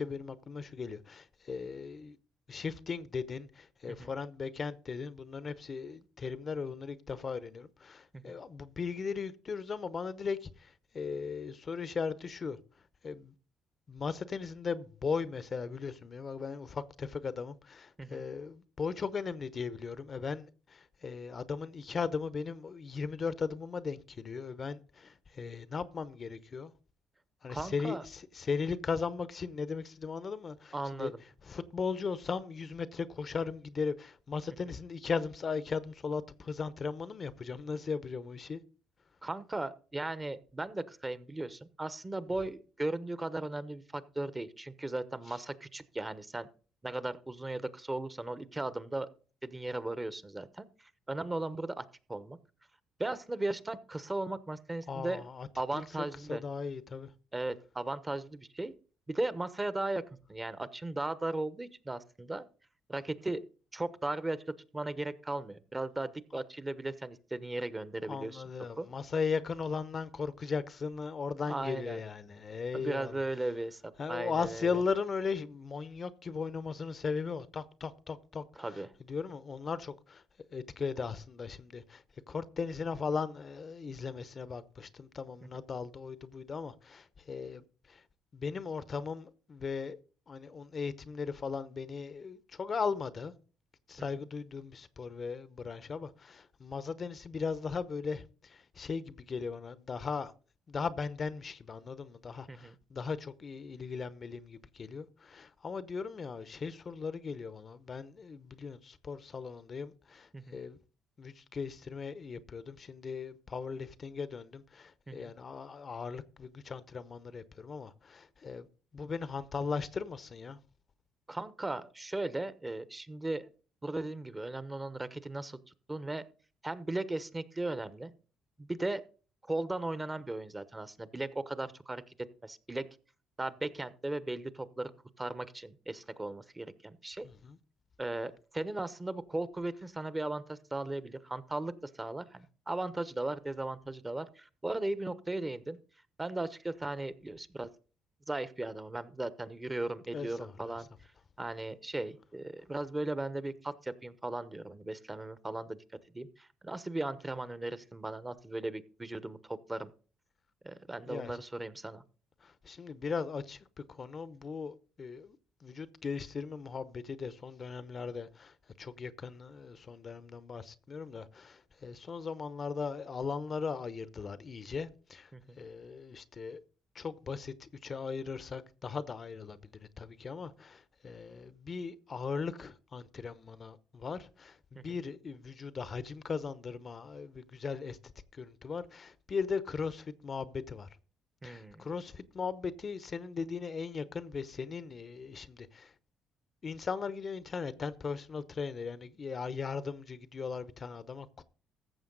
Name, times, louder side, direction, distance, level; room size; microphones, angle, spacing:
voice 1, 0.0-2.2 2.5-12.6 13.0-13.3 13.9-26.7 27.4-31.1 31.4-38.6 54.9-55.5 55.7-55.8 56.3-57.1 68.1-73.2 74.0-78.8 79.1-80.2 80.5-88.0 88.3-90.0 90.3-93.3 93.9-100.3 100.7-110.8 111.2-118.7 118.9-120.6 137.2-137.6 150.1-150.8 161.1-161.4 162.4-175.3 175.6-176.6 176.9-188.0 188.3-190.9 191.4-195.9 196.6-201.4, left 5 dB, 45° left, 0.8 m, -38 dB
voice 2, 27.5-28.0 30.7-31.2 39.2-46.5 46.8-49.1 49.4-52.4 53.0-55.2 55.6-56.4 57.3-58.7 59.1-62.5 62.9-63.4 63.7-64.4 64.7-68.4 68.8-68.9 71.5-72.0 72.7-74.8 78.6-78.9 85.4-85.5 102.5-102.7 110.3-110.6 115.1-115.3 121.3-123.5 123.8-125.6 125.9-126.2 126.6-128.1 128.6-129.0 129.5-132.0 132.4-132.9 133.4-134.9 135.2-137.3 138.0-145.8 146.2-147.7 148.3-150.9 151.4-155.8 156.1-159.9 160.6-162.0 175.3-175.6 184.7-184.9 191.4-191.8, right 2 dB, 20° right, 1.0 m, -37 dB
14.0 x 7.0 x 3.9 m
supercardioid pair, 60°, 0 cm